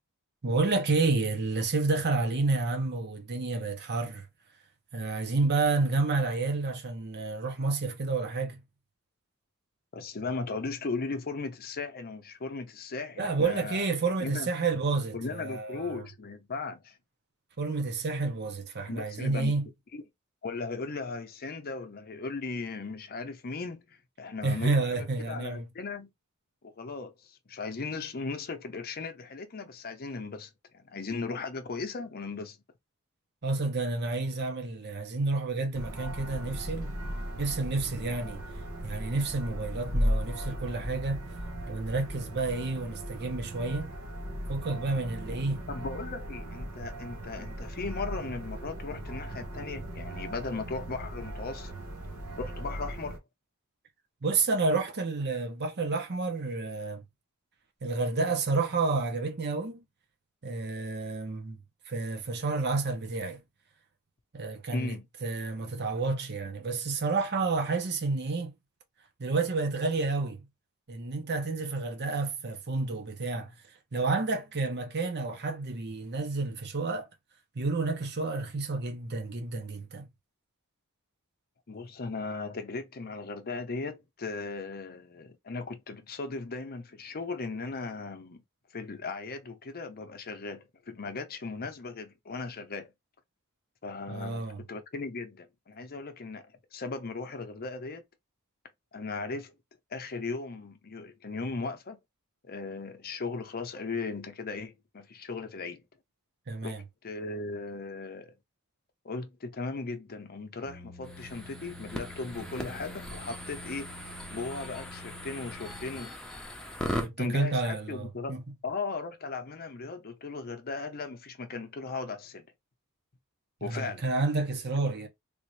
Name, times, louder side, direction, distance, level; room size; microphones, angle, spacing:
voice 1, 0.4-4.2 4.9-8.6 13.2-16.0 17.6-19.7 24.4-25.7 33.4-36.9 37.4-38.4 38.8-41.3 41.7-43.9 44.5-45.7 54.2-57.0 57.8-59.8 60.4-61.6 61.9-63.4 64.3-64.9 65.2-68.5 69.2-70.5 70.9-73.6 73.9-77.1 77.5-80.1 94.1-94.6 106.5-106.8 117.0-118.4 123.6-125.1, right 3 dB, 50° right, 0.9 m, -30 dB
voice 2, 9.9-13.9 14.2-14.5 15.1-17.0 18.9-19.5 19.9-20.0 20.4-26.1 26.6-32.6 45.7-51.7 52.4-53.2 64.7-65.1 81.7-88.4 88.7-92.9 93.8-98.0 98.9-99.5 99.9-102.0 102.4-105.8 106.6-108.3 109.0-116.2 117.2-118.3 118.6-122.5 123.6-124.0, left 3 dB, 45° left, 0.7 m, -37 dB
sound 1, 35.7-53.2, equal, 85° right, 1.0 m, -37 dB
sound 2, 110.7-116.0, left 1 dB, 25° right, 1.2 m, -48 dB
sound 3, 111.0-117.1, equal, 5° left, 0.7 m, -39 dB
3.4 x 2.5 x 3.1 m
head